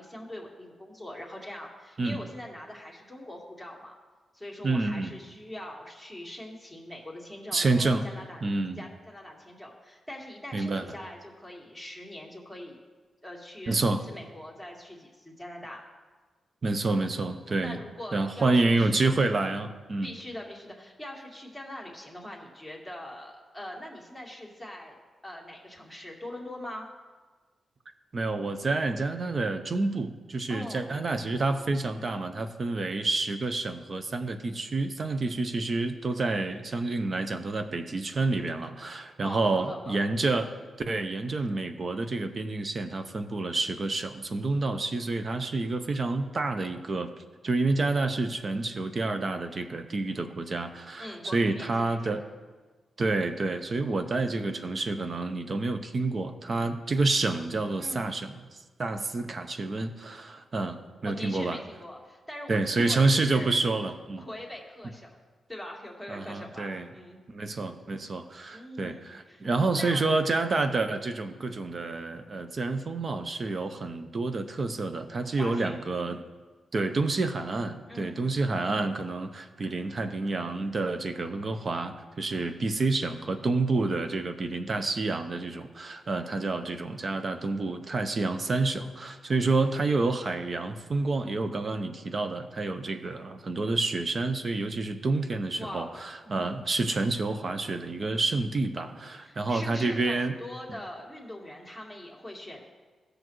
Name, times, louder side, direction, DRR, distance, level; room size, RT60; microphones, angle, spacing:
voice 1, 0.0-4.0 4.3-8.5 8.8-12.8 13.2-13.8 14.1-15.8 17.6-19.0 20.0-25.0 25.2-26.9 30.5-31.0 39.2-40.0 51.0-52.1 57.8-58.1 61.0-63.6 64.2-65.2 65.5-67.2 68.5-69.5 69.7-70.1 75.3-75.8 77.9-78.2 95.5-96.0 99.2-102.7, left 1 dB, 5° right, -1 dB, 2.0 m, -42 dB
voice 2, 4.6-5.1 7.5-8.1 8.4-8.8 10.5-10.8 13.7-14.0 16.6-17.8 18.1-20.1 28.1-40.5 40.9-47.1 47.4-52.2 53.0-58.3 58.8-61.6 62.5-64.3 66.1-66.9 67.3-76.2 76.7-100.3, right 3 dB, 40° right, 8 dB, 0.7 m, -28 dB
15.5 x 6.5 x 3.1 m, 1.4 s
cardioid pair, 105°, 0 cm